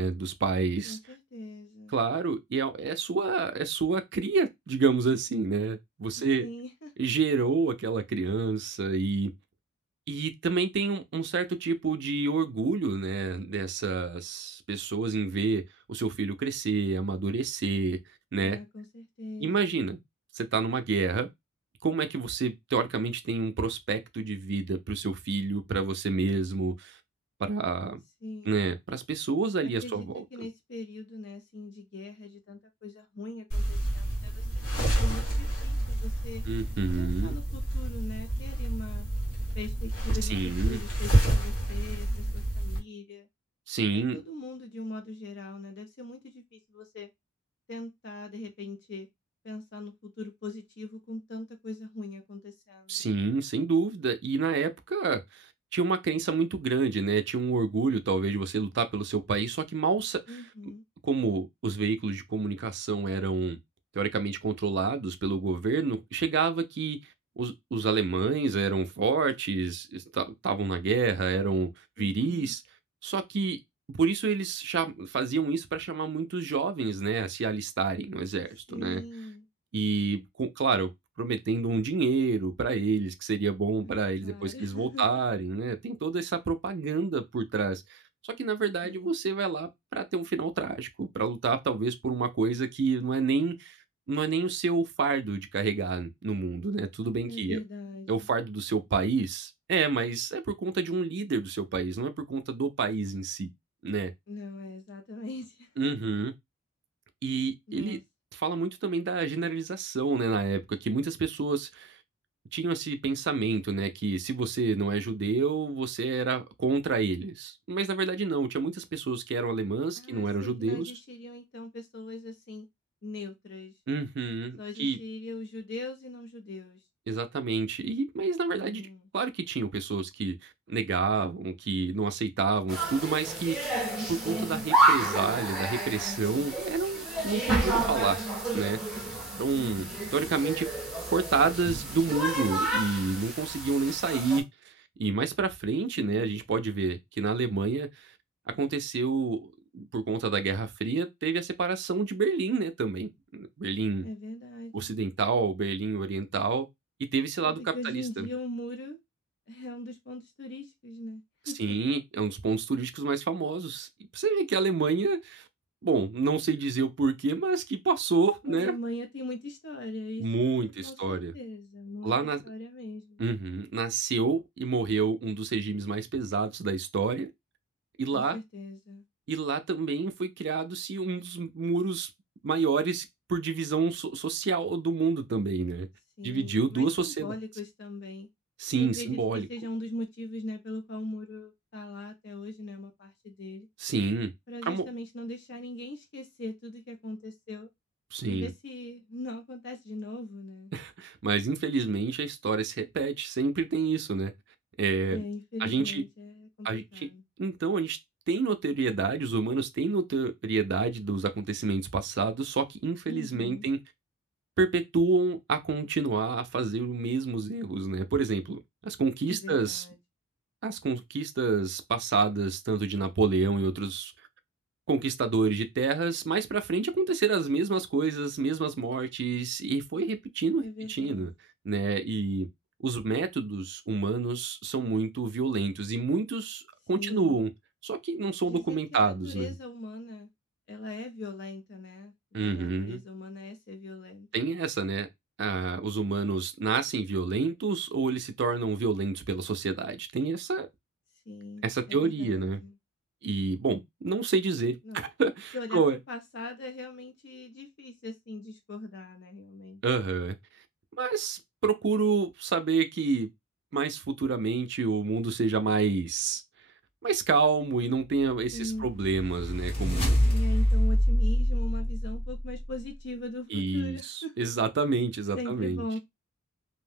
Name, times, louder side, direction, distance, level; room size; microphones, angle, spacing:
voice 1, 0.0-1.0 1.9-6.5 7.0-9.3 10.1-15.6 15.9-18.0 18.3-18.6 19.4-20.0 20.4-21.3 21.8-27.0 27.4-28.0 28.5-30.1 36.5-37.4 40.3-40.8 43.7-44.2 52.9-55.5 55.7-60.4 61.0-63.6 63.9-67.0 67.4-71.7 72.0-72.6 73.0-73.6 73.9-79.0 79.7-80.9 81.2-93.8 94.1-97.6 98.1-103.5 103.8-104.1 105.8-106.3 107.2-108.0 108.4-111.9 112.5-120.9 123.9-125.0 127.1-128.8 129.1-133.7 134.1-138.2 138.5-138.8 139.3-139.9 140.1-140.7 141.1-144.4 145.0-148.1 148.5-154.0 154.7-156.7 157.1-158.3 161.6-163.9 164.1-165.4 165.8-168.7 170.2-171.3 172.0-172.4 173.2-177.3 178.0-178.4 179.3-182.1 182.4-185.9 186.2-187.3 188.6-189.5 193.8-194.3 194.7-194.8 198.1-198.5 200.7-204.3 204.8-205.2 205.6-206.0 206.6-206.8 207.4-208.0 208.3-213.8 214.6-219.8 220.6-224.1 224.9-231.3 231.6-232.5 232.8-236.6 236.9-237.5 237.8-239.5 242.3-243.0 244.3-245.1 245.4-250.7 251.6-252.6 253.2-256.0 259.8-260.4 261.0-263.3 263.7-266.4 267.0-270.2 273.5-274.0 274.4-275.8, right 4 dB, 50° right, 0.4 m, -28 dB
voice 2, 0.8-1.9 6.2-6.9 18.4-19.8 28.2-28.6 29.8-34.7 35.0-36.4 37.0-39.1 39.5-43.3 43.9-47.1 47.7-49.1 49.4-53.0 60.3-60.8 72.0-72.5 78.7-79.5 83.8-85.1 88.8-89.1 97.3-98.3 104.3-105.9 107.7-108.0 120.0-122.7 123.0-123.7 124.6-126.8 128.6-129.1 133.7-134.1 139.5-140.1 146.0-146.4 154.0-154.9 157.4-159.0 159.5-161.8 168.4-173.2 178.1-179.0 186.2-188.3 188.8-193.7 194.5-197.7 198.3-200.7 205.1-207.2 213.1-213.6 219.3-220.0 229.9-230.0 230.6-231.3 237.0-237.4 238.4-240.3 240.7-244.3 251.3-252.8 254.8-255.0 255.5-259.8 268.5-269.0 270.3-274.3 275.3-276.0, left 2 dB, 50° left, 0.5 m, -40 dB
sound 1, 33.5-42.8, right 1 dB, 90° left, 1.3 m, -29 dB
sound 2, 132.7-144.4, right 2 dB, 5° right, 0.6 m, -30 dB
sound 3, 268.5-272.7, equal, 25° left, 0.8 m, -25 dB
2.6 x 2.1 x 3.2 m
head